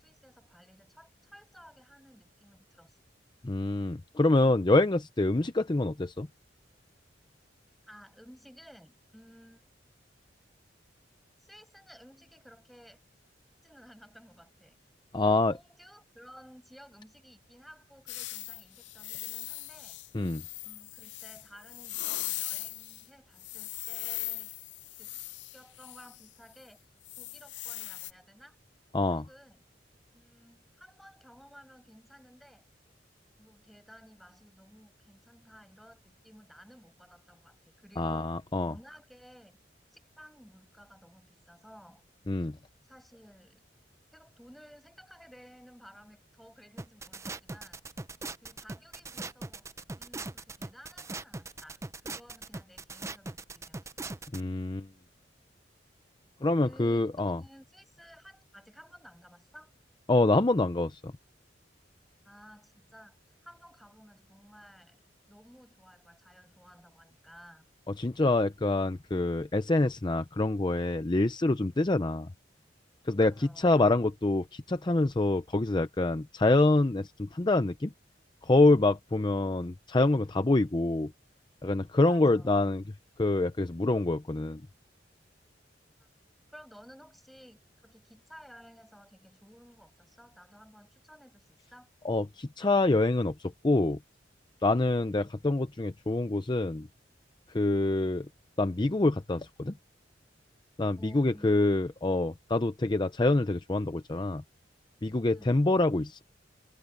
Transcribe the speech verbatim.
스위스에서 관리를 철, 철저하게 하는 느낌은 들었어. 음, 그러면 여행 갔을 때 음식 같은 건 어땠어? 아, 음식은 음, 스위스는 음식이 그렇게 좋지는 않았던 것 같아. 아, 퐁듀 그런 지역 음식이 있긴 하고 그게 굉장히 이색적이기는 한데 음, 음, 글쎄 다른 유럽을 여행해 봤을 때 느꼈던 거랑 비슷하게 고기력권이라고 해야 되나? 어, 그쪽은 음, 한 번 경험하면 괜찮은데 뭐 대단히 맛이 너무 괜찮다 이런 느낌은 나는 못 받았던 것 같아. 그리고 아, 어, 워낙에 식당 물가가 너무 비싸서 음, 사실 생각- 돈을 생각하게 되는 바람에 더 그랬는지 모르겠지만 그 가격에 비해서 음, 그렇게 대단하지는 않았다. 그거는 그냥 내 개인적인 느낌이었어. 음. 그러면 그, 그 어, 너는 스위스 한, 아직 한 번도 안 가봤어? 어, 나 한 번도 안 가봤어. 아, 진짜 한 번 가보면 정말 너무 좋아할 거야. 자연 좋아한다고 하니까. 어, 진짜 약간 그 에스엔에스나 그런 거에 릴스로 좀 뜨잖아. 그래서 내가 맞아. 기차 말한 것도 기차 타면서 거기서 약간 자연에서 좀 탄다는 느낌? 거울 막 보면 자연광도 다 보이고 약간 그런 걸 맞아. 난 그 약간 그래서 물어본 거였거든. 그럼 너는 혹시 그렇게 기차 여행에서 되게 좋은 거 없었어? 나도 한번 추천해 줄 수 있어? 어, 기차 여행은 없었고 나는 내가 갔던 곳 중에 좋은 곳은 그 난 미국을 갔다 왔었거든. 난 미국의 오, 그 어 나도 되게 나 자연을 되게 좋아한다고 했잖아. 미국의 응, 덴버라고 있어.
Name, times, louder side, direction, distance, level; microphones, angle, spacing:
voice 1, 0.0-3.0 7.9-9.6 11.4-13.0 13.6-14.8 15.2-20.0 20.6-24.5 25.0-25.2 25.5-26.8 27.2-28.6 29.1-29.6 30.1-32.6 33.4-38.3 38.6-39.6 39.9-42.0 42.8-43.6 44.1-47.8 48.4-49.7 50.0-54.0 56.6-59.7 62.2-65.0 65.3-67.7 73.2-73.7 82.1-82.6 86.0-86.1 86.5-91.9 101.0-101.9 105.3-105.5, equal, ahead, 5.9 m, -55 dB
voice 2, 3.4-6.3 15.1-15.6 20.1-20.4 28.9-29.3 38.0-38.7 42.3-42.6 54.3-54.9 56.4-57.4 60.1-61.1 68.0-72.3 73.0-77.9 78.4-81.1 81.6-82.8 83.2-84.6 92.0-94.0 94.6-96.9 97.5-98.3 98.6-99.7 100.8-104.4 105.0-106.2, left 2 dB, 25° left, 0.6 m, -26 dB
sound 1, 18.1-23.1 23.4-26.2 27.1-28.1, left 17 dB, 70° left, 0.6 m, -39 dB
sound 2, 46.8-54.4, right 3 dB, 15° right, 0.6 m, -40 dB
head